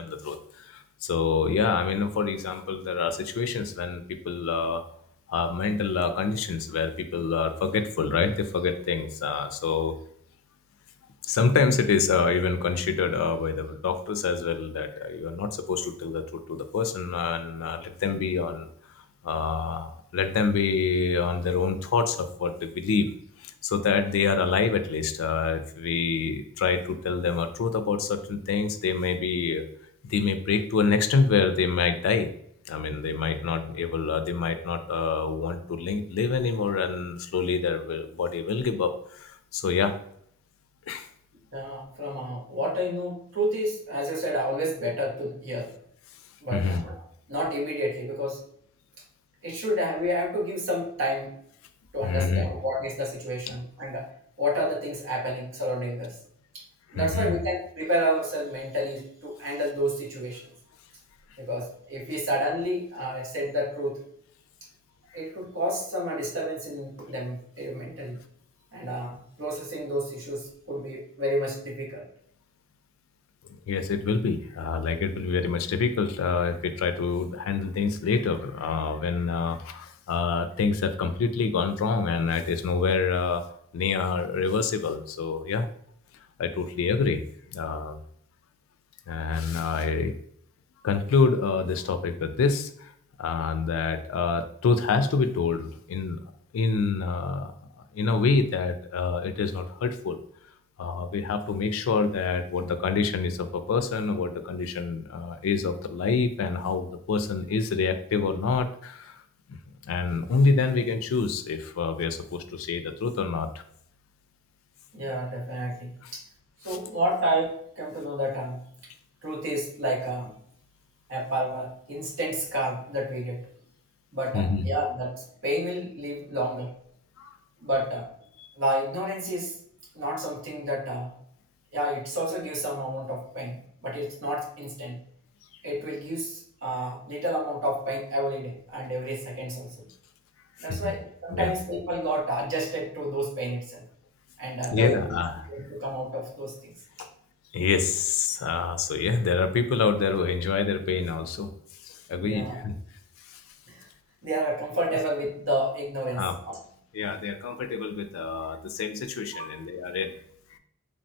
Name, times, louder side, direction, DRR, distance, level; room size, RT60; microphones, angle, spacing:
voice 1, 0.0-4.8 5.3-9.9 11.2-18.7 19.2-23.1 23.4-29.6 30.0-32.3 32.7-39.9 40.9-41.1 46.5-46.8 52.0-52.5 56.9-57.3 73.7-83.4 83.7-85.7 86.4-87.2 87.5-88.0 89.1-90.2 90.8-92.9 93.2-96.2 96.5-97.5 97.9-100.2 100.8-109.2 109.9-113.6 116.0-116.1 116.7-116.8 124.3-124.6 127.2-127.3 140.7-140.8 141.3-141.5 144.7-145.7 147.5-151.5 151.8-152.7 153.3-153.4 156.2-156.3 156.9-160.1, left 5 dB, 85° left, 10 dB, 0.3 m, -26 dB
voice 2, 41.5-45.7 46.4-47.0 47.3-48.4 49.4-51.4 51.9-54.1 54.4-56.1 56.5-56.6 56.9-60.5 61.4-64.0 65.1-68.2 68.7-72.0 114.9-116.2 116.6-118.6 119.2-120.3 121.1-123.4 124.1-126.7 127.6-128.1 128.6-129.5 129.9-131.1 131.7-135.0 135.6-139.8 140.6-143.8 144.4-145.1 145.5-146.7 152.2-152.6 153.7-153.9 154.2-156.6 159.3-159.5, equal, 70° right, -1 dB, 0.9 m, -30 dB
3.2 x 2.1 x 2.7 m, 0.68 s
head